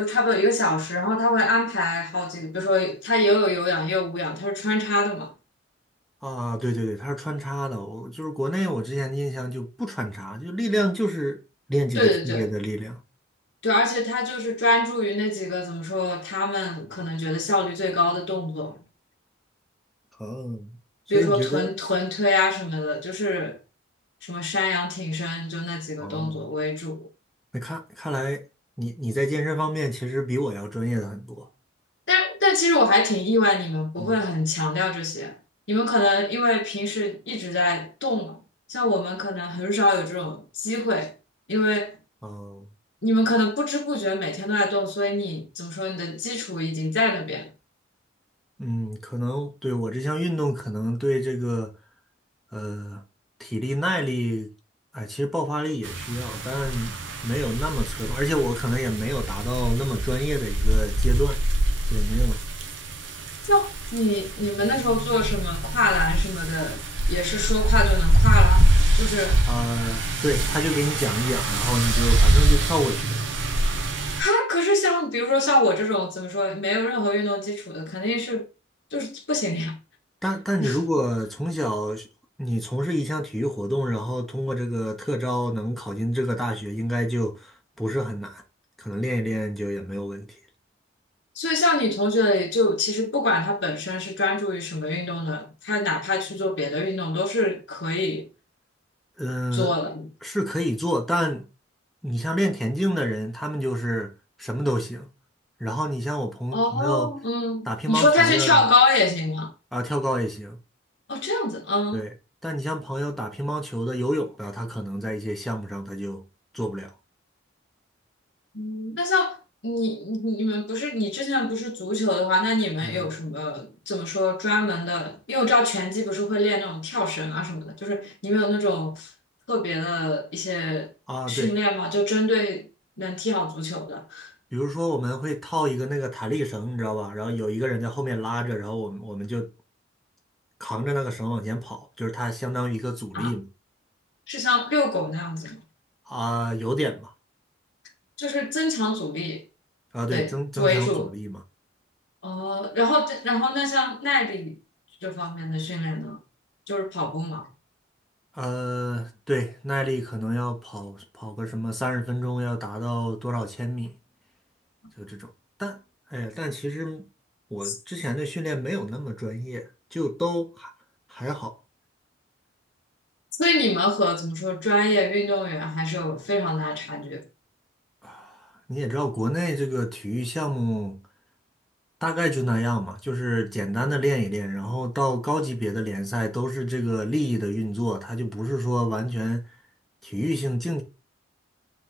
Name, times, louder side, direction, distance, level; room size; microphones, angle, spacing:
voice 1, 0.0-5.3 12.0-12.5 13.6-18.8 21.1-23.6 24.2-27.1 32.1-35.4 35.7-38.4 38.7-41.1 41.5-41.9 43.0-47.5 63.5-66.8 67.1-68.7 68.9-69.4 74.2-78.5 78.9-79.8 80.6-80.8 91.4-98.3 99.5-100.1 106.5-109.5 111.1-112.1 118.5-119.4 119.6-129.1 129.5-130.9 131.3-132.7 133.0-134.3 143.1-143.3 144.3-145.6 148.2-149.4 150.1-151.1 152.2-154.6 155.0-156.2 156.7-157.5 167.6-167.8 173.4-177.2, left 2 dB, 75° left, 1.8 m, -24 dB
voice 2, 6.2-11.4 11.7-13.0 20.2-20.8 21.1-21.7 26.0-26.5 27.5-28.4 28.8-31.5 34.0-34.2 42.2-42.6 48.6-51.7 52.5-53.0 53.4-54.5 54.9-56.9 57.2-61.4 61.9-62.4 69.5-73.2 80.2-82.1 82.4-88.4 88.8-90.3 99.2-99.8 100.2-101.4 102.0-104.1 104.4-105.1 105.6-107.1 107.7-108.6 109.7-110.6 111.9-112.1 112.4-116.2 116.5-116.9 122.8-123.1 131.1-131.5 134.5-139.5 140.6-143.5 146.1-147.1 149.9-151.4 158.3-163.9 165.0-165.3 165.6-165.8 166.1-167.0 167.5-169.6 169.9-170.7 171.1-171.5 178.0-181.0 182.0-189.4 190.0-190.8, equal, ahead, 0.9 m, -28 dB
sound 1, 55.8-74.2, right 1 dB, 80° right, 1.2 m, -23 dB
8.8 x 3.7 x 3.8 m
head